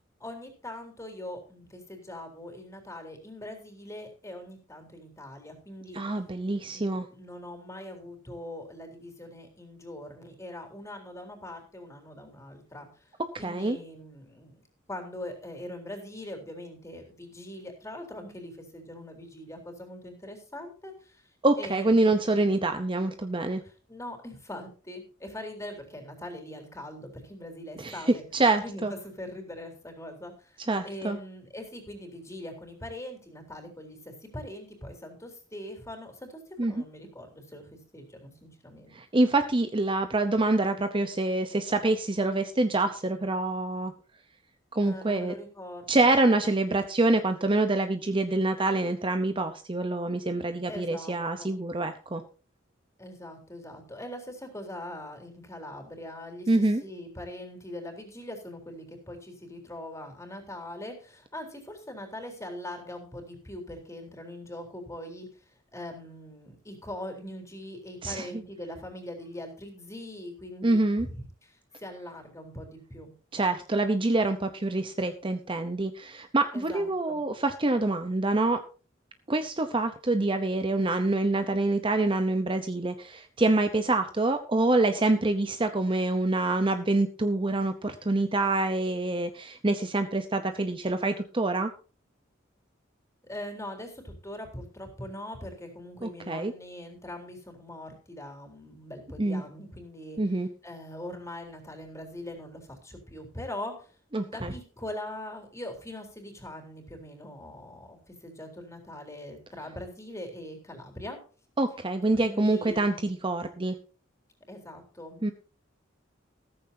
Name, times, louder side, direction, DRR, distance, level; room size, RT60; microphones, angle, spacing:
voice 1, 0.2-6.0 6.7-13.1 13.4-22.6 23.6-28.2 28.6-30.6 30.8-39.0 44.8-46.1 50.7-51.5 53.0-56.5 56.8-65.3 65.7-73.1 76.5-77.2 93.2-100.2 100.6-103.9 104.2-111.2 112.1-113.1 114.5-115.3, left 1 dB, 15° left, 4 dB, 3.7 m, -42 dB
voice 2, 5.9-7.1 13.3-13.8 21.4-23.6 27.8-28.9 30.7-31.2 36.6-36.8 38.9-43.9 44.7-45.3 45.9-52.2 56.5-56.8 68.0-68.4 70.6-71.1 73.3-78.6 79.3-91.7 96.0-96.5 99.2-99.4 100.2-100.5 104.1-104.5 111.6-113.8 115.2-115.3, right 2 dB, 25° right, 8 dB, 0.8 m, -26 dB
14.5 x 14.5 x 2.7 m, 0.37 s
head